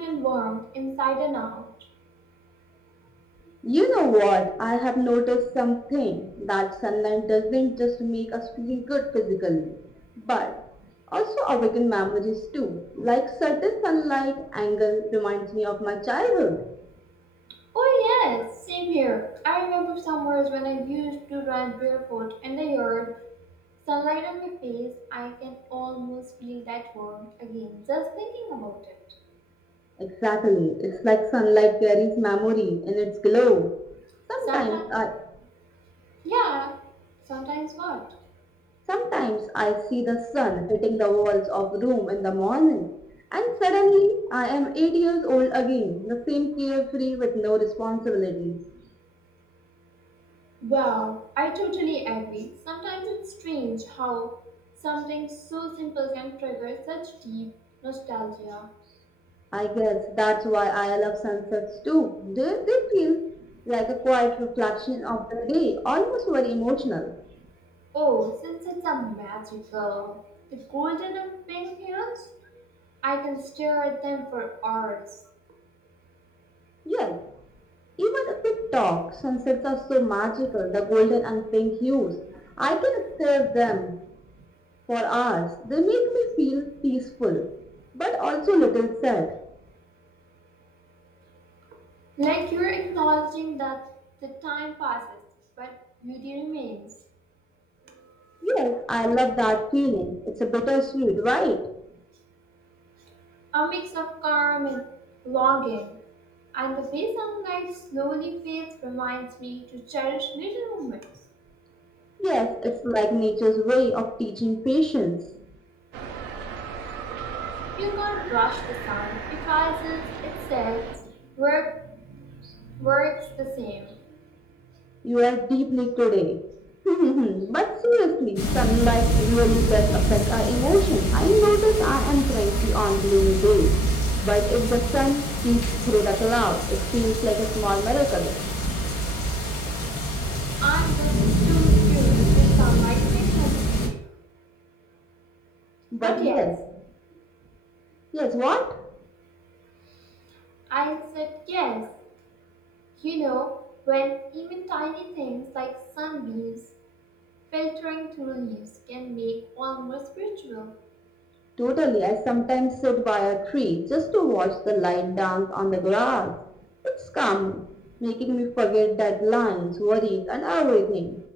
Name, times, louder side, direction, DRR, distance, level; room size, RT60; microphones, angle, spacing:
voice 1, 0.0-1.7 17.7-19.2 19.4-23.1 23.9-28.8 34.5-34.8 36.2-36.7 37.3-38.0 50.6-53.1 53.4-54.3 54.8-57.0 57.2-57.5 57.8-58.6 67.9-69.4 69.7-70.2 70.7-72.1 73.0-75.0 92.2-93.7 94.4-95.0 95.6-95.7 96.0-96.9 103.5-104.8 105.2-105.9 106.5-107.6 107.9-109.6 109.9-111.0 117.8-118.6 118.9-119.2 119.5-120.0 120.5-120.8 121.4-121.6 122.7-123.9 140.6-141.1 141.4-143.9 146.0-146.4 150.7-151.8 153.0-153.5 153.9-155.7 156.0-156.6 157.5-160.7, right 3 dB, 65° right, 3 dB, 0.9 m, -27 dB
voice 2, 3.6-9.7 10.2-10.5 11.1-16.6 30.0-33.7 34.3-35.1 38.9-42.9 43.3-48.6 59.5-63.2 63.7-67.1 76.9-77.2 78.0-82.1 82.6-84.0 84.9-87.5 87.9-89.3 98.4-101.6 112.2-115.2 125.0-126.4 126.8-133.7 134.2-138.3 145.9-146.5 148.1-148.7 161.6-166.3 166.8-167.6 168.0-171.2, equal, 5° left, 3 dB, 0.4 m, -23 dB
sound 1, 115.9-121.0, right 6 dB, 85° right, 0.4 m, -35 dB
sound 2, 128.4-143.9, right 1 dB, 70° left, 1.1 m, -23 dB
3.6 x 2.8 x 2.8 m, 0.76 s
cardioid pair, 110°, 17 cm